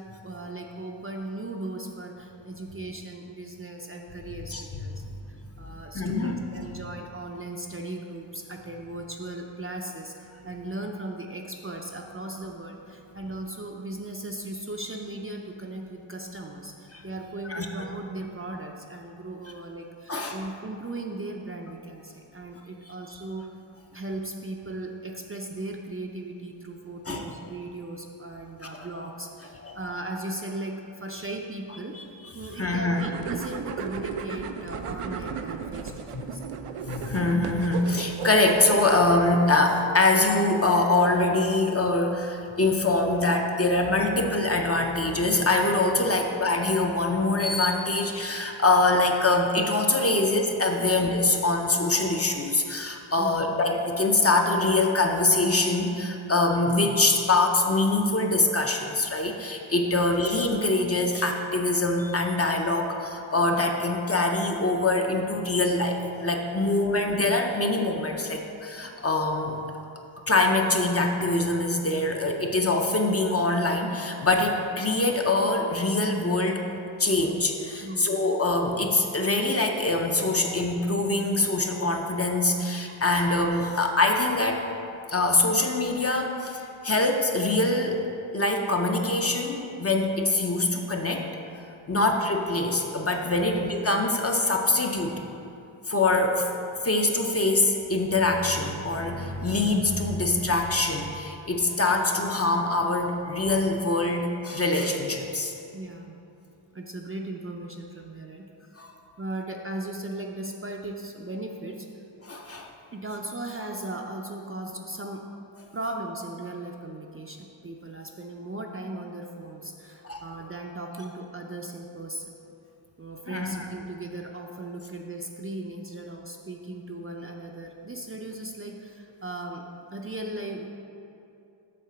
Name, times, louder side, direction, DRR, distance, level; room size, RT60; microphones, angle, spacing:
voice 1, 0.0-5.0 5.6-23.5 23.9-32.0 32.3-35.9 36.2-36.4 46.0-46.1 50.8-50.9 53.2-53.6 59.8-60.2 66.6-66.8 74.2-74.3 77.8-78.2 82.9-83.0 91.9-92.1 93.4-93.6 105.7-106.2 106.7-108.5 109.2-111.9 112.9-115.2 115.7-122.2 123.0-129.6 129.9-130.7, right 2 dB, 30° right, 1 dB, 0.4 m, -37 dB
voice 2, 5.9-6.4 16.9-17.0 17.5-17.7 20.1-20.4 27.1-27.2 28.6-28.9 29.6-29.8 31.9-32.0 32.6-33.0 36.1-36.3 36.6-69.6 70.3-76.7 77.0-84.6 85.1-88.0 88.3-91.3 91.9-95.2 95.9-96.5 96.8-105.5 108.8-108.9 112.2-112.7 120.0-120.2 123.3-123.7, left 2 dB, 30° left, 2 dB, 0.5 m, -24 dB
sound 1, 32.9-39.2, right 6 dB, 85° right, 0.6 m, -35 dB
7.5 x 4.1 x 6.8 m, 2.7 s
wide cardioid pair, 140°, 49 cm